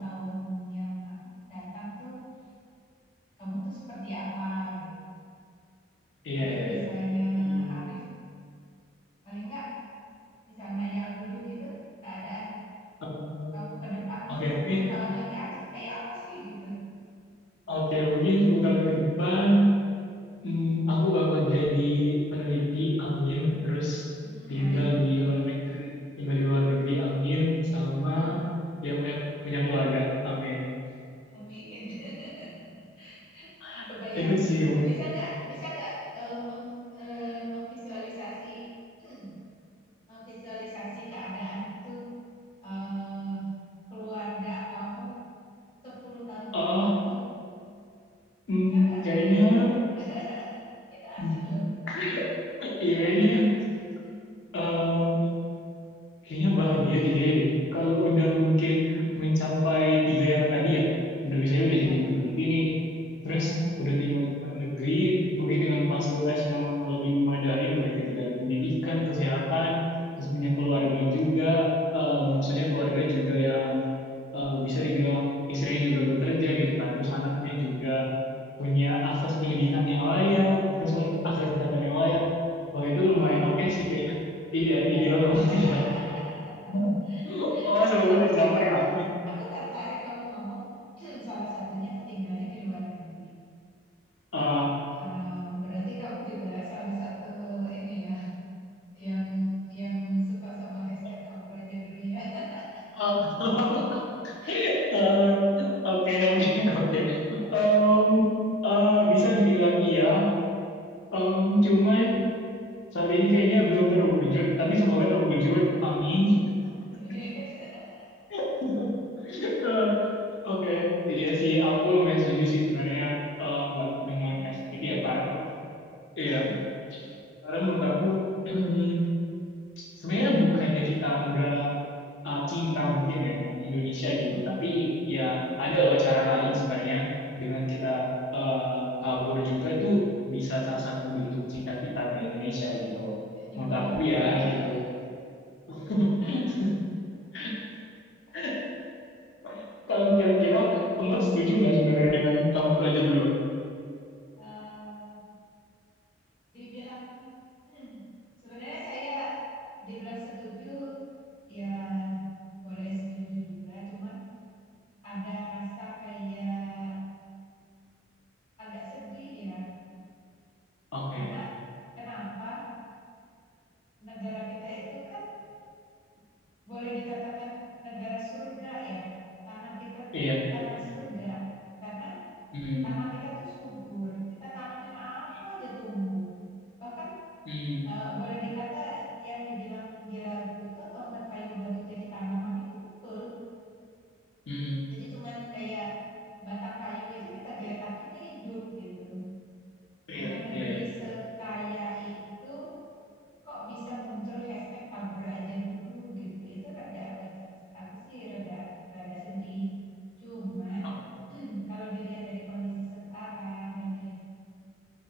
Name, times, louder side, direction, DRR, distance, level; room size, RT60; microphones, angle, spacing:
voice 1, 0.0-2.2 3.4-5.1 6.4-8.0 9.2-9.7 10.5-11.8 12.0-12.6 13.5-16.8 24.2-25.0 28.0-28.4 31.3-38.7 39.0-39.3 40.1-42.0 42.6-43.5 43.9-45.2 45.8-47.2 48.7-51.7 53.0-53.1 61.7-62.0 63.3-63.7 83.0-83.4 84.7-86.8 87.1-87.3 87.5-88.7 89.2-90.7 91.0-93.4 94.9-98.3 98.9-102.8 104.4-104.6 116.7-117.9 124.2-125.2 126.2-126.6 134.3-135.3 143.3-144.8 154.4-155.2 156.5-157.3 157.7-158.0 158.4-159.4 159.8-160.9 161.5-162.2 162.6-164.2 165.0-167.0 168.6-169.7 171.1-171.5 172.0-172.6 174.0-175.3 176.6-179.1 179.5-181.4 181.8-182.2 182.8-186.3 186.8-187.2 187.8-193.3 194.9-195.9 196.4-199.3 200.1-202.7 203.4-207.4 207.7-209.8 210.2-210.9 211.3-214.1, right 1 dB, 30° left, -10 dB, 0.8 m, -37 dB
voice 2, 6.2-6.8 7.5-7.8 13.0-13.7 14.3-14.8 17.7-19.7 20.4-24.1 24.5-25.9 26.2-28.4 28.8-30.6 33.6-35.0 46.5-46.9 48.5-49.7 51.2-53.6 54.5-55.3 56.2-60.9 61.2-62.7 63.2-63.5 63.8-69.8 70.2-73.9 74.3-78.1 78.6-82.3 82.7-84.2 84.5-86.2 86.7-89.2 94.3-94.7 103.0-108.3 108.6-110.3 111.1-112.2 112.9-116.3 118.3-118.9 119.2-120.0 120.4-125.4 126.2-126.4 126.9-127.1 127.4-129.1 129.8-131.7 132.2-137.1 137.4-143.1 143.6-144.8 145.7-146.7 147.3-147.5 148.3-148.6 149.4-153.3 170.9-171.3 180.1-180.6 181.1-181.2 182.5-183.0 187.5-187.8 194.5-194.8 200.1-200.8, left 1 dB, 80° left, -3 dB, 0.5 m, -25 dB
2.7 x 2.1 x 2.3 m, 2.3 s
head